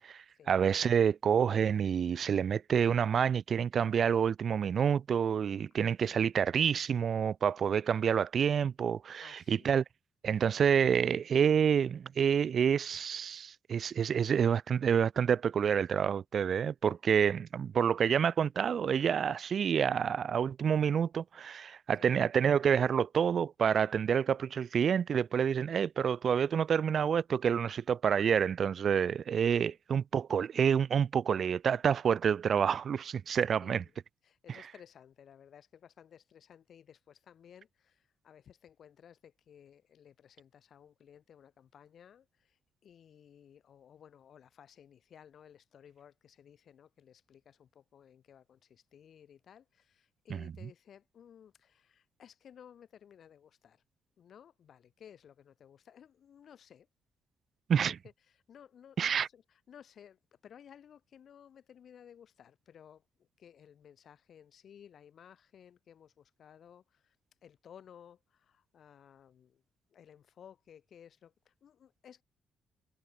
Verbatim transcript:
A Sí. veces cogen y se le mete una maña y quieren cambiarlo a último minuto y tienen que salir tardísimo para poder cambiarlo a tiempo y Uf. tal. Entonces, eh, eh, es, es, es, es- es bastante, es bastante peculiar el trabajo de ustedes, ¿eh? Porque por lo que ella me ha contado, ella sí, a, a último minuto. Ha, teni- ha tenido que dejarlo todo para atender el capricho del cliente y después le dicen, hey, pero todavía tú no has terminado esto, que lo necesito para ayer. Entonces, es un poco, es un, un poco lío. Está, está fuerte el trabajo, Luz, Sí, sinceramente. es estresante, la verdad es que es bastante estresante y después también a veces te encuentras de que le presentas a un cliente una campaña y, o, o bueno, o la fase inicial, ¿no? El storyboard que se dice, ¿no? Que le explicas un poco en qué va a consistir y tal, y te Ujú. dice, "Mm, es que no me termina de gustar, ¿no? Vale, ¿qué es lo que no te gusta? "Eh, No sé, Dice, no, no, no sé, no sé, pero hay algo que no me termina de gustar, pero que el mensaje en sí, la imagen que hemos buscado, el tono, am, el enfoque, qué es lo que... Mm, mm, Es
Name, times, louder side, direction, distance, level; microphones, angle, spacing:
voice 1, 0.0-9.8 10.2-33.8 50.3-50.4 57.7-57.9 59.0-59.3, right 7 dB, 55° right, 0.5 m, -28 dB
voice 2, 9.2-9.7 22.0-22.1 29.6-29.8 33.6-33.9 34.2-53.8 54.2-56.9 57.8-67.2 67.4-69.6 69.9-72.2, left 8 dB, 60° left, 6.0 m, -57 dB
cardioid pair, 95°, 0 cm